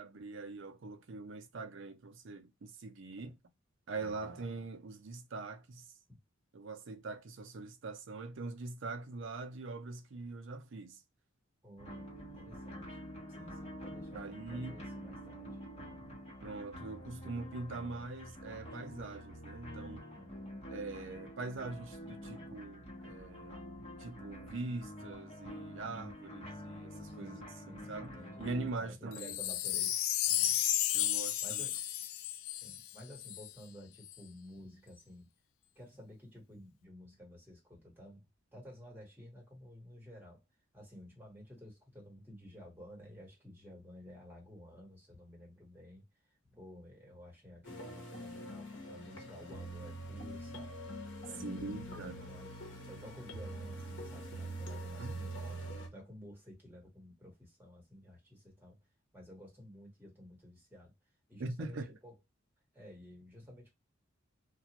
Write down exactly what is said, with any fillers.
Abri aí, ó, eu coloquei o meu Instagram aí para você me seguir. Aí lá tem os destaques. Eu vou aceitar aqui sua solicitação e tem os destaques lá de obras que eu já fiz. Pô, interessante. Sim, sim, pode deixar que eu vou Aí, ver isso mais tarde. pronto, eu costumo pintar mais é, paisagens, né? Então, é, paisagens do tipo, é, tipo vistas e árvores e essas coisas assim, sabe? E Entendi. animais também. Retrato da natureza. Aham. Eu gosto Mas também. assim, sim. Mas assim, voltando a tipo música, assim, quero saber que tipo de música você escuta, tá? Tanto as nordestinas como no geral. Assim, ultimamente eu tô escutando muito Djavan, né? E acho que Djavan ele é alagoano, se eu não me lembro bem. Pô, eu achei aquilo fenomenal. A música O Amor é Puro, sabe? Pra mim, Sim, cara. eu, eu toco violão, assim, sensacional, que eu levo mais como hobby. Não é como você que leva como profissão, assim, artista e tal. Mas eu gosto muito e eu tô muito viciado. E justamente, pô, é, e justamente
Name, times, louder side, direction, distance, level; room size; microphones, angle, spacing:
voice 1, 0.0-3.4 3.9-5.9 6.5-11.0 14.1-14.8 16.4-20.1 20.7-23.6 24.0-29.4 30.9-31.7 51.4-52.3 55.0-55.2 61.4-61.9, right 3 dB, 65° right, 0.6 m, -43 dB
voice 2, 3.9-4.4 6.1-6.2 11.6-13.0 13.3-16.1 20.1-20.5 27.1-30.6 31.4-31.8 32.6-35.3 35.7-38.2 38.5-40.4 40.7-50.7 51.3-52.5 52.9-58.8 59.1-60.9 61.3-62.1 62.7-63.7, left 1 dB, 10° right, 1.4 m, -53 dB
sound 1, 11.8-28.7, equal, 35° left, 1.1 m, -47 dB
Wind chime, 29.1-33.5 34.0-34.1, left 12 dB, 85° left, 0.3 m, -33 dB
sound 2, 47.6-55.9, right 1 dB, 60° left, 1.0 m, -44 dB
2.5 x 2.3 x 2.9 m
head